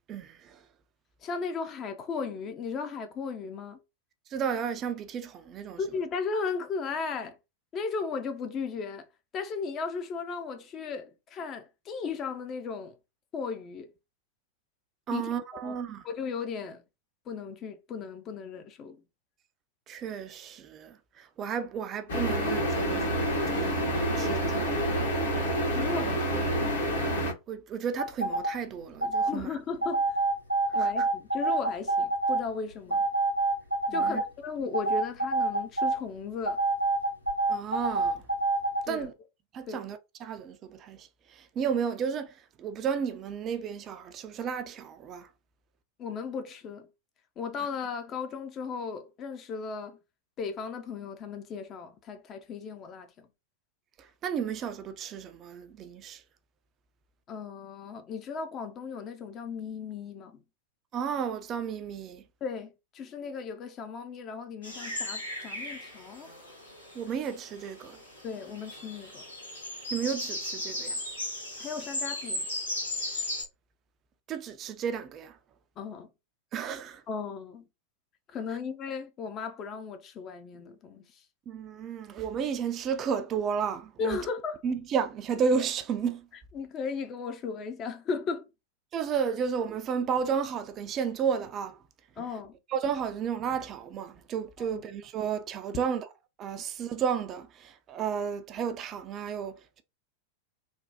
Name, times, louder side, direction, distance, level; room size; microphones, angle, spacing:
voice 1, 0.1-0.6 4.3-5.8 15.1-16.1 19.9-23.1 23.5-23.7 24.2-24.8 27.0-29.5 30.7-31.1 33.9-34.2 37.5-38.2 38.9-39.1 39.5-45.3 54.0-56.2 60.9-62.2 66.9-68.0 69.9-71.0 74.3-75.4 76.5-77.0 81.5-84.2 84.6-86.3 88.9-91.8 92.7-96.1 96.4-99.8, right 7 dB, 30° right, 0.4 m, -33 dB
voice 2, 1.2-3.8 5.8-7.3 7.7-9.1 9.3-12.9 13.3-13.9 15.1-15.3 15.6-15.8 16.0-16.8 17.3-19.0 25.7-26.2 29.3-30.2 30.7-33.1 33.9-36.6 38.8-39.1 39.7-39.8 46.0-46.9 47.4-50.0 50.4-53.3 57.3-60.4 62.4-66.3 68.2-69.2 71.6-72.5 75.8-76.1 77.1-77.6 78.3-81.2 84.0-84.6 86.5-88.5 92.2-92.5 94.6-94.8, left 5 dB, 30° left, 0.5 m, -36 dB
sound 1, 22.1-27.3, equal, 65° left, 1.2 m, -28 dB
sound 2, 28.0-28.5 29.0-29.3 29.8-32.4 32.9-34.2 34.7-36.0 36.4-38.8, right 2 dB, 90° right, 0.7 m, -26 dB
sound 3, 64.6-73.5, left 1 dB, 80° left, 1.3 m, -36 dB
3.3 x 2.2 x 2.7 m
figure-of-eight pair, 90°, 0 cm